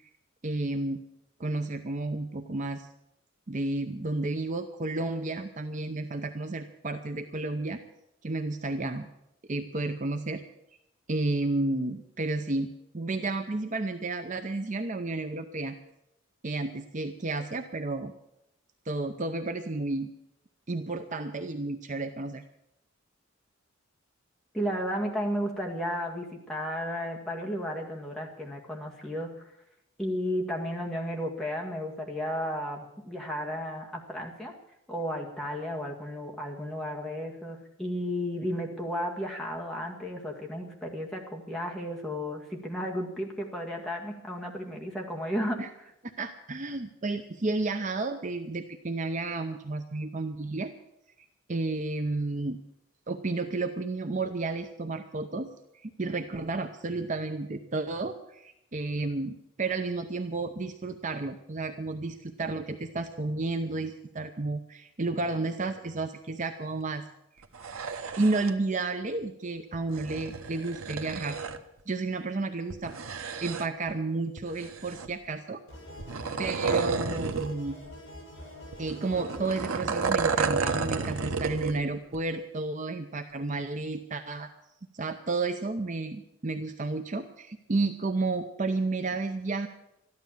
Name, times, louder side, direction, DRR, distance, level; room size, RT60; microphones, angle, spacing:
voice 1, 0.4-1.0 1.4-2.9 3.5-7.8 8.2-9.1 9.5-10.4 11.1-15.8 16.4-18.1 18.9-20.1 20.7-22.4 45.6-45.7 46.2-50.7 51.2-52.6 53.1-55.5 55.8-67.0 68.2-71.4 71.9-73.0 73.4-75.6 76.4-77.8 78.8-84.5 84.9-89.7, right 3 dB, 35° right, 7 dB, 0.7 m, -32 dB
voice 2, 24.5-29.5 30.0-34.5 34.9-45.6, equal, ahead, -1 dB, 2.0 m, -33 dB
sound 1, 67.4-68.5 69.7-71.6 72.7-73.9 74.4-75.3 76.0-77.5 77.8-77.9 78.7-81.8 82.1-82.2, right 5 dB, 85° right, 0.9 m, -31 dB
sound 2, 75.7-81.3, left 1 dB, 60° left, 6.7 m, -45 dB
13.0 x 11.5 x 7.2 m, 0.81 s
head